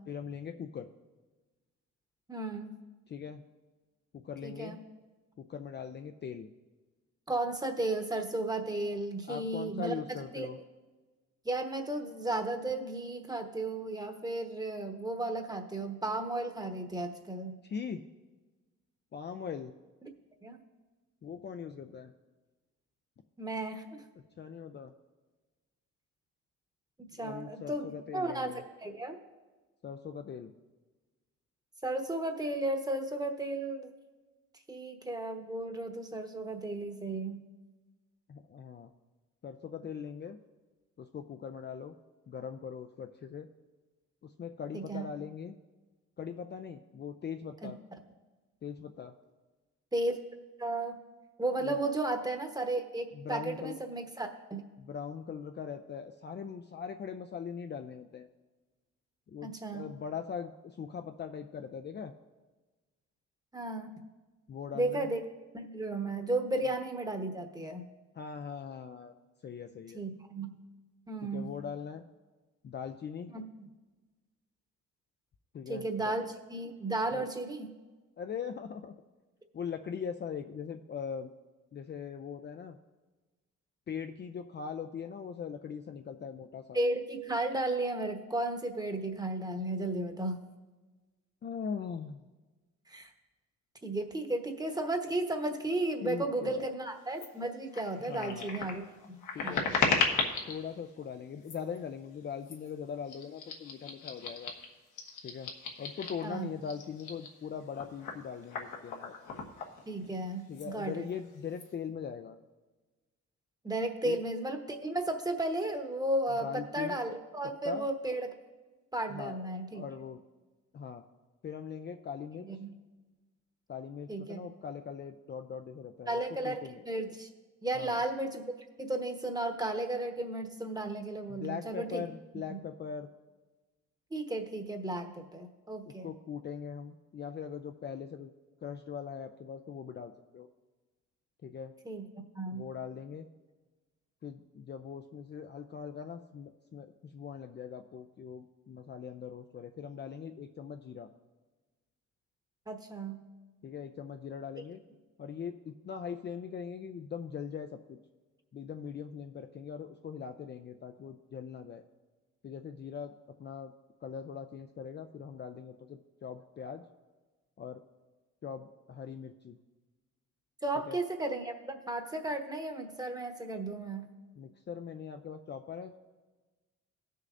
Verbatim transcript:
फिर हम लेंगे कुकर। हम्म। ठीक है, कुकर ठीक लेंगे, है। कुकर में डाल देंगे तेल। कौन सा तेल? सरसों का तेल, आप कौन घी? सा मतलब यूज मैं तो करते हो? तेल, यार मैं तो ज्यादातर घी खाती हूँ या फिर वो वाला खाती हूँ, पाम ऑयल खा रही थी आजकल। छी, पाम ऑयल? क्या? वो कौन यूज करता है? मैं। अच्छा नहीं होता। अच्छा। हम तो सरसों का तेल वो बना लेंगे। सकते हैं क्या? सरसों का तेल। सरसों का तेल? यार सरसों का तेल ठीक है, आप बोल रहे हो तो सरसों का तेल ही सही। हाँ, सरसों का तेल लेंगे, उसको कुकर में डालो, गरम करो उसको अच्छे से। उसमें कड़ी ठीक पत्ता है। डालेंगे। कड़ी पत्ता नहीं, वो तेज पत्ता। अच्छा। तेज पत्ता। तेज पत्ता? वो वो मतलब वो जो आता है ना सारे, एक ब्राउन पैकेट में कलर, सब मिक्स आता है। ब्राउन कलर का रहता है। सारे सारे खड़े मसाले नहीं डालने होते हैं। वो अच्छा। अ, बड़ा सा सूखा पत्ता टाइप का रहता है, देखा है? हाँ, वो देखा डालना है, है। देखा है, समझ रही हूँ मैं, जो बिरयानी में डाली जाती है। हाँ हाँ हाँ हाँ, सही है सही है। ठीक है। ठीक है, वो हम्म। डालना है। दालचीनी। हम्म, ठीक है। ठीक है, द, दाल चीनी। दाल और चीनी। अरे वो लकड़ी ऐसा एक जैसे अ, जैसे वो होता है ना, पेड़ की जो खाल होती है ना, वो सा लकड़ी सा निकलता है मोटा सा। पेड़ की खाल डालनी है मेरे को? कौन सी पेड़ की खाल डालनी है, जल्दी बताओ। आह, ठीक है ठीक है ठीक है, समझ गई समझ गई, मेरे को ठीक गूगल है। करना आता है, समझ गई क्या होता है हाँ, दालचीनी, आगे बताओ। ठीक है, थोड़ा सा उसको डालेंगे, ज्यादा नहीं डालेंगे क्योंकि दालचीनी अगर ज्यादा डाल दोगे ना तो फिर मीठा मीठा हो जाएगा। ठीक है, और उसको तोड़ना नहीं है, हाँ। दालचीनी को पूरा बड़ा पीस ही डाल देंगे उसके अंदर। ठीक है। ठीक है, गॉट डायरेक्ट इट। ये डायरेक्ट तेल में जाएगा। डायरेक्ट तेल तेल, में मतलब तेल में सबसे पहले वो अ, पत्ता दालचीनी डालना है और फिर पत्ता। वो पेड़ का पार्ट हाँ, डालना है, ठीक और है। वो, हाँ, फिर हम लेंगे काली ठीक है। मिर्च। काली मिर्च ठीक पता है। ना, वो काले काले डॉट डॉट जैसे रहता है, काले उसको कलर की कूटेंगे। मिर्च? यार हाँ, लाल मिर्च बोलती तो नहीं सुना, और काले कलर की मिर्च तुम डालने के लिए बोल रहे हो, ब्लैक चलो ठीक पेपर, है। Black pepper. ठीक है ठीक है, ब्लैक पेपर, ओके। उसको कूटेंगे हम, या फिर अगर जो पहले से क्रश्ड वाला है आपके पास तो वो भी डाल सकते हो। ठीक है, ठीक है। हाँ। वो डाल देंगे। फिर जब वो उसमें से हल्का हल्का ना स्म- स्म- खुशबू आने लग जाएगा आपको कि वो मसाले अंदर रोस्ट हो रहे हैं, फिर हम डालेंगे एक चम्मच जीरा। अच्छा। ठीक है, एक चम्मच जीरा ठीक डालेंगे। है। और ये इतना हाई फ्लेम नहीं करेंगे कि एकदम जल जाए सब कुछ। एकदम मीडियम फ्लेम पे रखेंगे और उसको हिलाते रहेंगे ताकि वो जल ना जाए। फिर जैसे जीरा अपना कलर थोड़ा चेंज करेगा, फिर हम डाल देंगे ऊपर से चॉप्ड प्याज और चॉप्ड हरी मिर्ची। ठीक चॉप है, कैसे करेंगे, मतलब हाथ से काटना है या मिक्सर में ऐसे कर दूं मैं? मिक्सर में नहीं, आपके पास चॉपर है?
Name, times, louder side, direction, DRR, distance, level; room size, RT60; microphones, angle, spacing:
voice 1, 0.1-0.9 3.1-3.4 4.1-4.8 5.4-6.5 9.3-10.6 17.6-18.0 19.1-19.7 21.2-22.1 24.4-24.9 27.1-28.6 29.8-30.5 38.3-38.9 39.4-40.4 41.0-41.9 42.3-43.5 44.2-45.6 46.2-47.8 48.6-49.1 51.6-51.8 53.1-53.7 54.8-58.3 59.3-62.1 64.5-65.1 68.1-69.1 69.4-70.0 71.3-72.0 72.6-73.3 75.5-76.2 77.1-77.3 78.2-78.9 79.5-81.3 81.7-82.8 83.9-86.8 91.4-92.2 96.0-96.7 98.1-98.5 99.3-99.7 100.5-104.5 105.2-105.5 105.8-109.1 110.5-112.4 114.0-114.2 116.4-117.2 117.6-117.9 119.1-120.2 120.7-121.0 121.4-122.5 123.7-126.8 127.7-128.0 131.3-133.1 135.9-138.3 138.6-140.5 141.4-141.7 142.5-143.3 144.2-151.1 153.6-154.8 155.2-158.0 158.5-161.8 162.4-163.1 163.4-163.7 164.0-166.8 167.6-167.8 168.4-169.6 170.9-171.0 174.4-176.0, left 7 dB, 35° left, 6 dB, 0.5 m, -41 dB
voice 2, 2.3-2.7 4.4-4.8 7.3-10.5 11.4-17.5 20.4-20.6 23.4-24.0 27.0-28.5 28.8-29.2 31.8-33.9 34.7-37.4 44.7-45.1 47.6-47.7 49.9-50.2 50.6-51.0 51.4-54.6 59.4-59.9 63.5-63.9 64.7-65.2 65.5-67.8 69.9-70.5 71.1-71.5 73.3-73.4 75.7-77.7 86.7-90.4 92.9-93.1 93.8-99.7 106.2-106.5 109.9-111.0 113.6-118.3 118.9-119.8 122.5-122.7 124.1-124.5 126.1-127.3 127.6-128.4 128.8-132.0 132.5-132.6 134.1-136.1 141.8-142.1 142.3-142.7 152.7-153.2 170.6-174.1, right 2 dB, 15° right, 5 dB, 1.1 m, -34 dB
sound 1, 97.2-97.3 97.7-100.6 101.4-101.8 102.4-102.7 103.1-106.3 106.6-110.2 110.5-110.7 111.0-111.7, left 5 dB, 80° left, 1.3 m, -36 dB
18.5 x 6.6 x 2.6 m, 1.2 s
cardioid pair, 90°, 30 cm